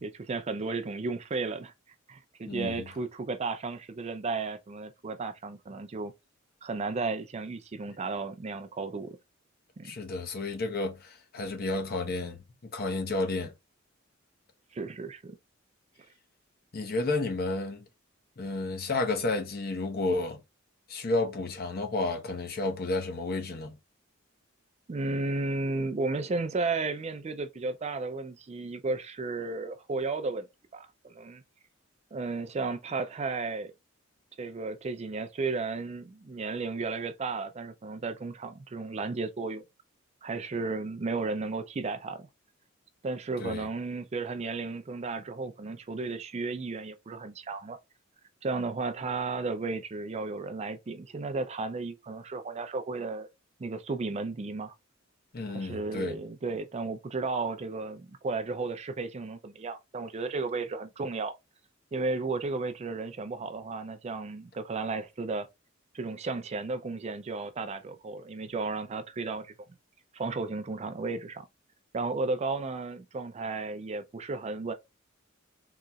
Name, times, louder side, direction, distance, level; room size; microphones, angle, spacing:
voice 1, 0.0-1.7 2.1-6.1 6.6-9.2 9.8-9.9 11.4-11.5 14.7-15.4 24.9-30.5 30.7-31.4 32.1-33.7 34.4-39.6 40.2-42.3 43.0-47.8 48.4-53.3 53.6-54.7 55.5-61.3 61.9-65.5 65.9-69.5 70.1-71.5 71.9-74.7, right 3 dB, 35° right, 0.4 m, -34 dB
voice 2, 2.5-2.9 9.8-13.5 16.7-17.8 18.4-20.4 20.9-23.8 43.4-43.7 55.3-56.2, left 2 dB, 50° left, 0.8 m, -31 dB
3.9 x 2.9 x 2.3 m
head